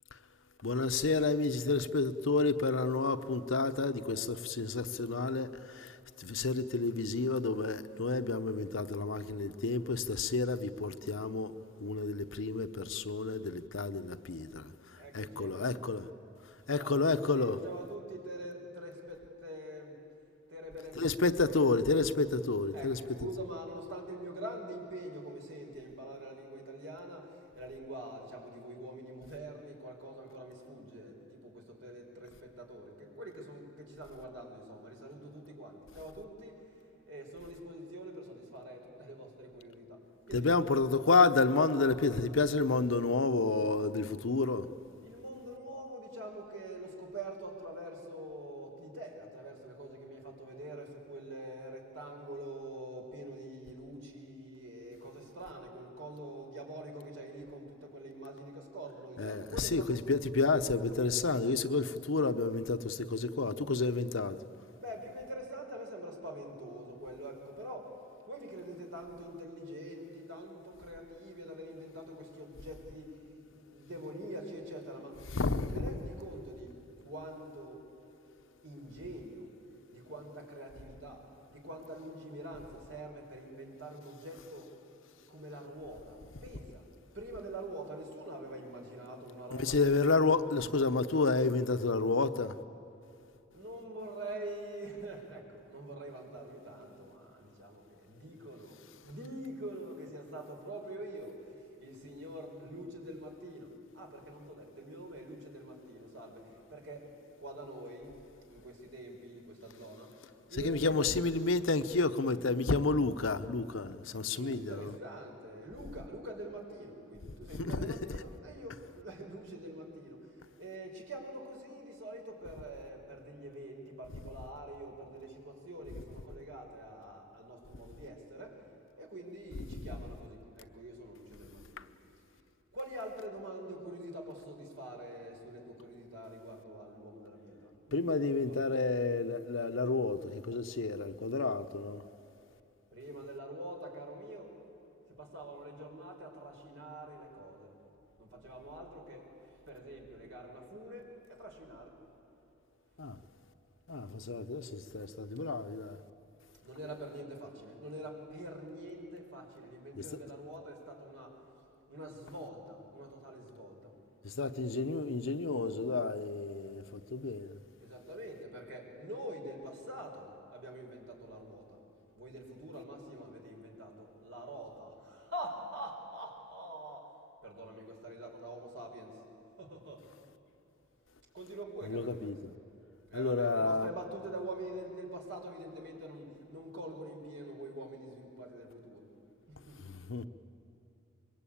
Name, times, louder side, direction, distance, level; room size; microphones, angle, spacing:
voice 1, 0.6-11.5 11.8-16.1 16.7-17.6 21.0-23.0 40.3-44.7 59.2-64.4 75.3-75.9 89.5-92.6 110.5-114.9 117.5-117.9 137.9-142.0 153.0-153.2 153.9-156.0 164.2-167.6 181.8-182.5 183.1-183.9 189.8-190.3, left 3 dB, 90° left, 0.8 m, -30 dB
voice 2, 15.0-15.8 16.8-19.9 20.5-21.6 22.7-27.3 27.5-32.3 32.6-36.5 37.1-39.9 40.3-40.6 45.0-60.0 64.8-67.9 68.3-73.1 73.5-75.2 75.5-76.7 77.0-77.8 78.6-79.5 79.9-81.2 81.5-84.7 85.3-86.8 87.1-90.2 93.5-98.7 99.0-101.3 101.8-103.7 103.9-106.4 106.7-107.0 107.4-108.1 108.5-110.1 110.5-111.0 114.3-120.2 120.6-128.5 129.0-131.9 132.7-138.6 142.9-144.5 145.2-147.7 148.2-149.2 149.7-151.0 151.4-151.9 156.6-161.3 161.9-163.8 167.8-171.6 172.2-177.1 177.4-179.1 179.6-180.0 181.3-182.3 183.1-189.0 189.7-189.9, right 1 dB, 80° right, 4.5 m, -45 dB
24.5 x 22.5 x 8.6 m
head